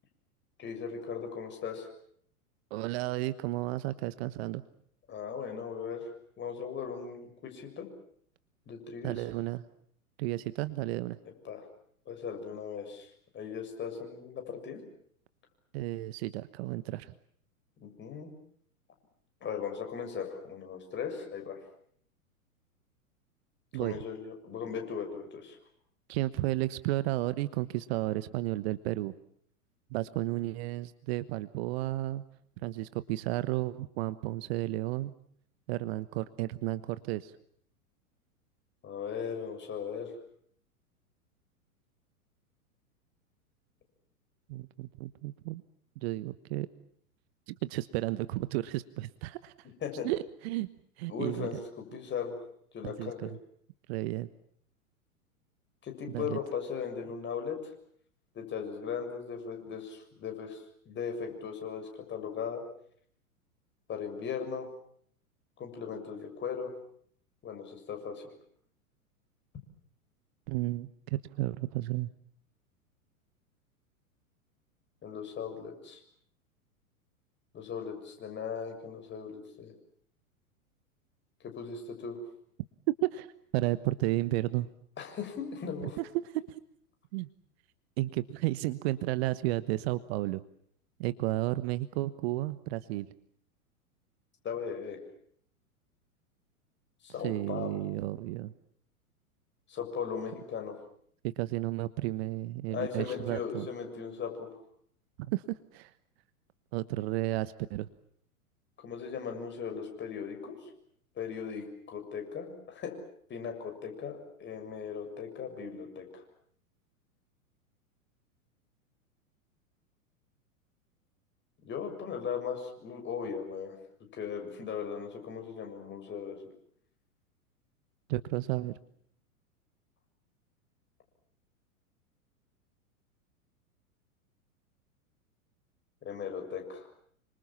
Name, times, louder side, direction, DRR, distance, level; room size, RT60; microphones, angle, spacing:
voice 1, 0.6-1.9 5.1-6.1 6.4-7.9 8.7-9.1 11.5-11.6 12.1-14.8 17.8-18.3 19.4-21.6 23.7-25.6 38.8-40.1 49.8-50.1 51.1-51.6 51.9-52.3 52.7-53.3 55.8-57.7 58.4-62.6 63.9-64.7 65.6-66.7 67.4-68.2 75.0-76.0 77.5-79.7 81.4-82.2 85.0-86.0 94.4-95.0 97.0-97.9 99.7-100.7 102.7-104.5 108.8-110.7 111.2-113.0 113.3-116.2 121.6-123.8 124.1-126.4 136.1-136.9, left 6 dB, 25° left, 4 dB, 6.9 m, -38 dB
voice 2, 2.7-4.6 9.0-9.6 10.2-11.2 15.7-17.1 23.7-24.0 26.1-29.1 29.9-32.2 32.6-35.1 35.7-37.3 44.5-45.6 46.0-46.7 47.5-49.5 50.0-50.7 51.0-51.6 52.8-53.3 53.9-54.3 56.1-56.4 70.5-72.1 83.0-83.3 83.5-84.7 86.0-86.5 87.1-87.3 88.0-90.4 91.0-93.1 97.2-98.5 101.2-103.7 105.3-105.9 106.7-107.9 128.1-128.7, right 17 dB, 45° right, 15 dB, 1.2 m, -33 dB
28.0 x 25.5 x 7.3 m, 0.63 s
figure-of-eight pair, 100°, 44 cm